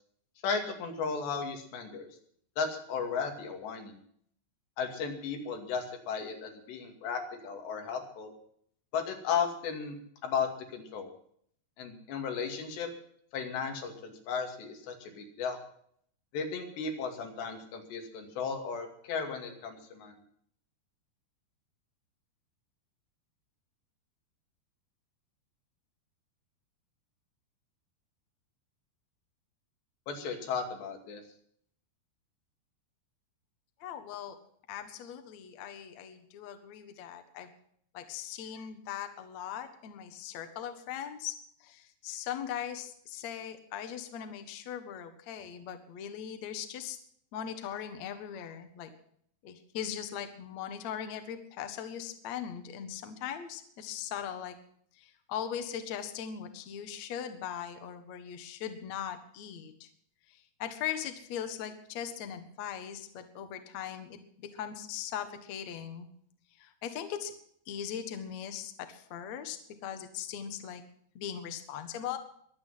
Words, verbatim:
Try to control how you spend yours. That's already a warning. I've seen people justify it as being practical or helpful, but it's often about the control. And in relationship, financial transparency is such a big deal. They think people sometimes confuse control or care when it comes to money. What's your thought about this? Yeah, well, absolutely. I, I do agree with that. I've like seen that a lot in my circle of friends. Some guys say, I just want to make sure we're okay, but really there's just monitoring everywhere. Like he's just like monitoring every peso you spend. And sometimes it's subtle, like always suggesting what you should buy or where you should not eat. At first, it feels like just an advice, but over time, it becomes suffocating. I think it's easy to miss at first because it seems like being responsible.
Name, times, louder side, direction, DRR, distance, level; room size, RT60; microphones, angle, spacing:
voice 1, 0.4-2.1 2.6-4.0 4.8-8.3 8.9-10.0 10.2-11.1 11.8-12.9 13.3-15.6 16.3-20.1 30.1-31.2, left 6 dB, 85° left, 3 dB, 4.7 m, -35 dB
voice 2, 33.8-34.4 34.7-37.5 37.9-41.4 41.6-47.0 47.3-48.9 49.4-54.6 54.9-59.9 60.3-66.1 66.6-67.3 67.7-70.8 71.2-72.2, left 9 dB, 55° left, 7 dB, 2.2 m, -39 dB
23.5 x 8.9 x 5.7 m, 0.64 s
omnidirectional pair, 4.8 m